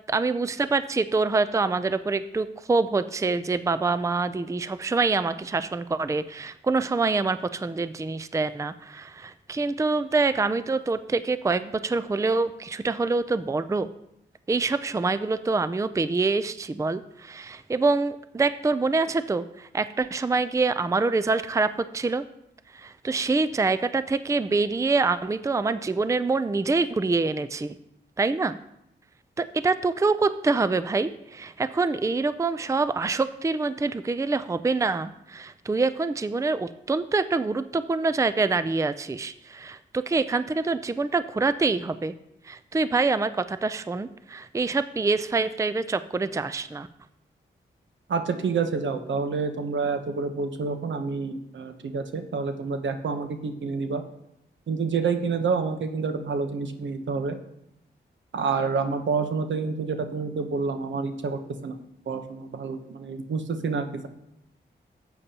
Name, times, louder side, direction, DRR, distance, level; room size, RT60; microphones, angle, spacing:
voice 1, 0.1-13.9 14.5-22.2 22.7-27.8 28.2-28.6 29.4-42.1 42.5-46.9, right 3 dB, 15° right, 13 dB, 0.4 m, -25 dB
voice 2, 48.1-54.0 54.7-57.4 58.3-61.8 62.1-64.1, right 4 dB, 75° right, 8 dB, 0.9 m, -28 dB
12.5 x 8.2 x 2.9 m, 0.82 s
cardioid pair, 50°, 19 cm